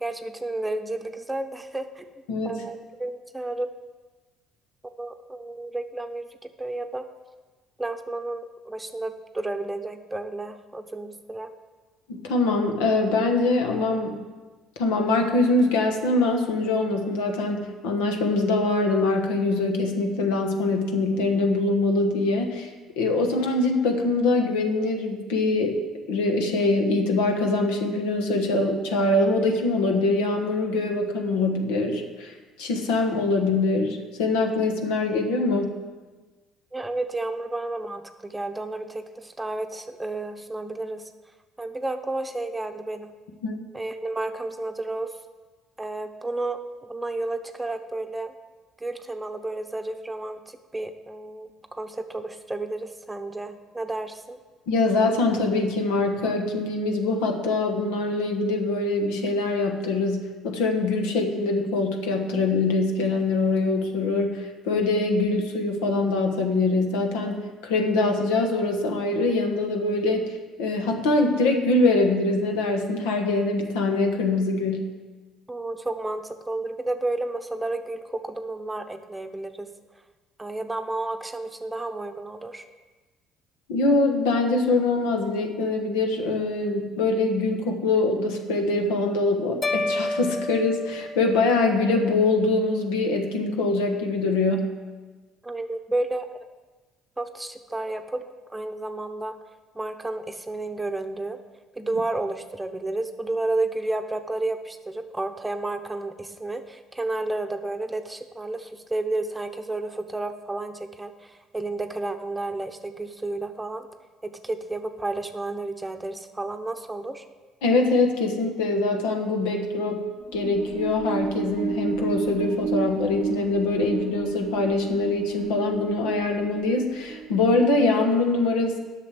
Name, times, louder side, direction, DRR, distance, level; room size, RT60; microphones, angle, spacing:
voice 1, 0.0-2.1 2.4-3.7 4.8-7.1 7.8-11.5 36.7-41.1 41.6-43.1 43.7-45.2 45.8-48.3 48.8-54.4 75.5-79.7 80.4-82.6 95.4-96.4 97.2-98.2 98.5-99.4 99.7-101.4 101.8-113.9 114.2-117.2, right 2 dB, 15° right, 7 dB, 0.8 m, -31 dB
voice 2, 2.3-2.6 12.1-14.2 14.8-22.7 23.0-25.8 26.1-35.7 43.4-43.6 54.7-70.3 70.6-74.9 83.7-94.7 117.6-120.1 120.3-128.8, left 2 dB, 80° left, 4 dB, 1.1 m, -23 dB
sound 1, 89.6-91.9, left 2 dB, 35° left, 0.7 m, -30 dB
sound 2, 120.2-127.9, right 5 dB, 45° right, 0.4 m, -32 dB
8.5 x 6.1 x 7.6 m, 1.3 s
hypercardioid pair, 65°, 0 cm